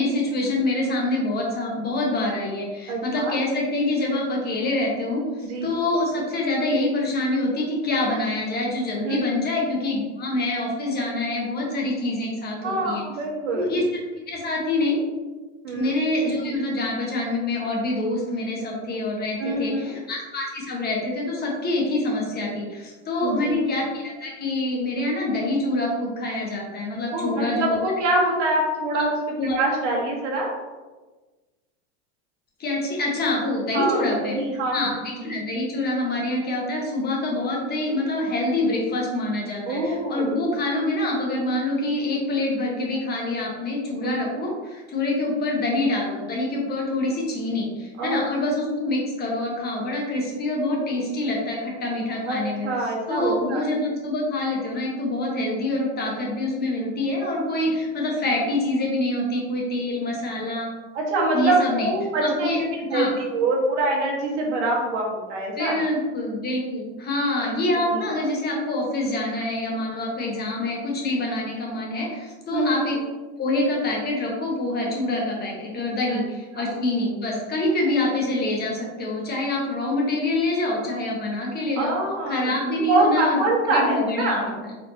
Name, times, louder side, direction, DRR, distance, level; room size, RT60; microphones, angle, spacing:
voice 1, 0.0-13.0 13.5-14.0 14.3-15.0 15.7-27.8 28.9-29.0 29.4-29.6 32.6-34.4 34.7-34.9 35.2-52.7 53.1-60.7 61.3-61.9 62.2-63.2 65.6-73.0 73.4-81.9 82.3-84.5, left 2 dB, 30° left, -2 dB, 1.2 m, -26 dB
voice 2, 2.9-3.4 5.4-5.7 9.0-9.2 12.6-13.7 15.6-15.9 19.4-20.0 23.2-23.6 27.1-30.5 33.7-35.2 39.7-40.4 44.0-44.5 48.0-48.3 52.3-53.6 55.3-55.4 60.9-65.8 67.9-68.0 72.5-72.8 76.6-76.7 81.8-84.6, right 2 dB, 85° right, -2 dB, 1.4 m, -25 dB
4.5 x 3.5 x 2.8 m, 1.3 s
supercardioid pair, 120°, 34 cm